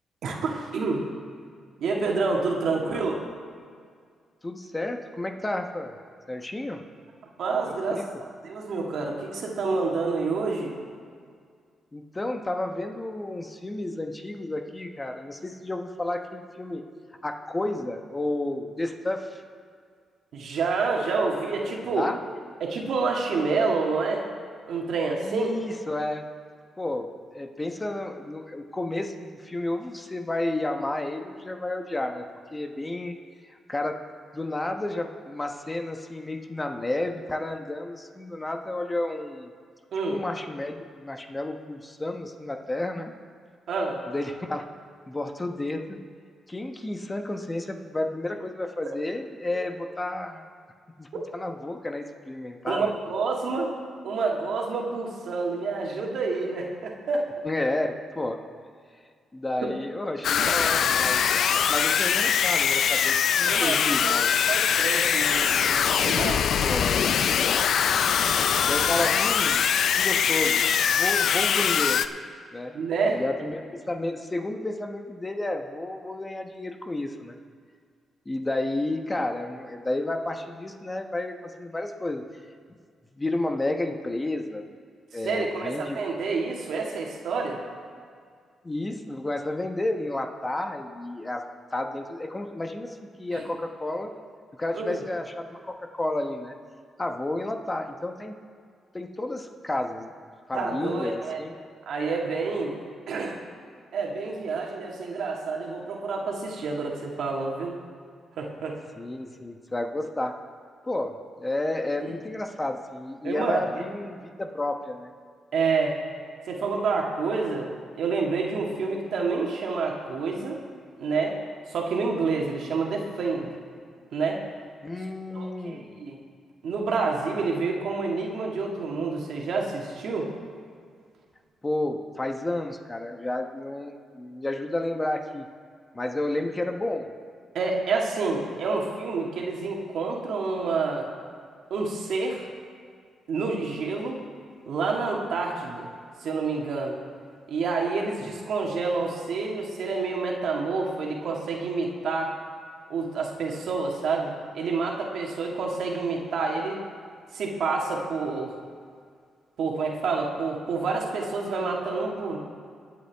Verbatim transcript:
E aí, Pedrão, tudo tranquilo? Tudo certo? Como é que tá, Rafa? Certinho? Paz, Quanto graças tempo? a Deus, meu cara. O que que você tá mandando aí hoje? Então, tava vendo uns filmes antigos aqui, cara. Não sei se você já ouviu falar aquele filme A Coisa ou The Stuff, Já, já ouvi. É tipo, tá? é tipo um marshmallow, não é? Um trem assim? Isso, é. Pô, é, pensa no, no começo do filme, ou você vai amar ele ou já vai odiar, né? Porque é bem. O cara, do nada, já uma cena assim, meio que na neve, o cara andando assim, do nada, olha um. Tipo um Hum. marshmallow, marshmallow pulsando assim na terra, né? Daí Ah, ele lá, bota o dedo. Quem que em sã consciência vai, a primeira coisa que vai fazer é botar, botar na boca, né? Experimentar, uma né? gosma, uma gosma pulsando. Me ajuda aí, né? É, pô. Daí eu achei da hora, mas, mas eu tenho engraçado, né? Saber que filme que é esse, né? Pode crer. Daí o cara, hum, que gostoso, vou, vou vender, né? Daí o Né? primeiro pensamento, o segundo pensamento dele é, vou, vou ganhar dinheiro com isso, né? E daí, cara, daí vai a partir disso, né? Vai acontecendo várias coisas. Vira uma mega empresa, é, Sério, começa a vende vender isso? Essa é a história? isso, começa a vender, enlatar e a- tá dentro. É como, imagina assim que a Coca-Cola, o cara tivesse Hum. achado uma Coca-Cola ali, né? Ah, vou enlatar. Então tem, tem todas as casas, Tá famílias, doido, assim. né? Aí é bem. É bem viagem, deve ser engraçado. Eu vou procurar pra assistir agora que você falou, viu? Sim, sim, você vai gostar. Pô, é, é muito engraçado, assim. E ela Irmão, tem vida própria, né? é, você falou da coisa, eu lembrei de um filme que também chama A Coisa, né? Só que no inglês, ele chama The Thing, né? Só Hum, que no Brasil ele veio como Enigma de Outro Mundo. Você já assistiu? pô, faz anos, cara. Já não me ajuda a lembrar aqui. Mas eu lembro que era bom. É, é assim, é um filme que eles encontram uma, um ser no gelo lá na Antártida, se eu não me engano. E aí eles descongelam o ser, e o ser é meio metamorfo, ele consegue imitar o- as pessoas, sabe? Ele mata a pessoa e consegue imitar, ele se passa por, por como é que fala? Por, por várias pessoas, vai matando um por um.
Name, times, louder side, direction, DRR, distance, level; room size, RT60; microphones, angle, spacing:
voice 1, 0.2-1.1 1.8-3.1 7.4-10.8 20.3-22.1 22.6-24.2 24.7-25.5 39.9-40.2 43.7-44.0 51.1-51.2 52.6-53.7 54.0-57.3 59.6-59.7 60.4-60.5 63.5-66.8 72.7-73.2 85.2-87.6 93.3-93.4 94.7-95.0 100.5-101.4 101.9-102.8 103.1-103.4 103.9-107.7 108.4-108.8 112.0-112.1 113.2-114.0 115.5-116.0 116.5-117.7 118.0-120.6 121.0-121.3 121.7-123.6 124.1-124.4 125.3-126.2 126.6-130.3 137.5-141.1 141.7-142.5 143.3-144.2 144.7-145.9 146.2-147.0 147.5-152.3 152.9-156.8 157.3-158.5 159.6-162.4, right 4 dB, 75° right, 0 dB, 1.9 m, -28 dB
voice 2, 4.4-5.9 6.3-6.8 7.7-8.1 11.9-16.8 17.2-19.4 21.9-22.2 25.2-26.3 26.8-33.2 33.4-34.0 34.3-39.5 40.1-43.1 44.1-44.6 45.1-46.0 46.5-50.4 51.0-51.1 51.3-52.9 57.4-58.4 59.3-61.2 61.5-64.3 66.5-67.0 68.6-69.6 70.0-72.0 72.5-72.8 73.1-77.4 78.2-82.2 83.1-84.6 85.1-86.0 88.6-94.1 94.6-96.6 97.0-98.3 98.9-100.1 100.5-101.6 109.0-110.4 110.9-115.1 124.8-125.8 131.6-135.5 135.9-137.1, left 2 dB, 20° left, 4 dB, 1.0 m, -31 dB
sound 1, 60.2-72.1, left 8 dB, 70° left, 0.4 m, -22 dB
22.0 x 8.4 x 3.5 m, 2.1 s
cardioid pair, 80°, 0 cm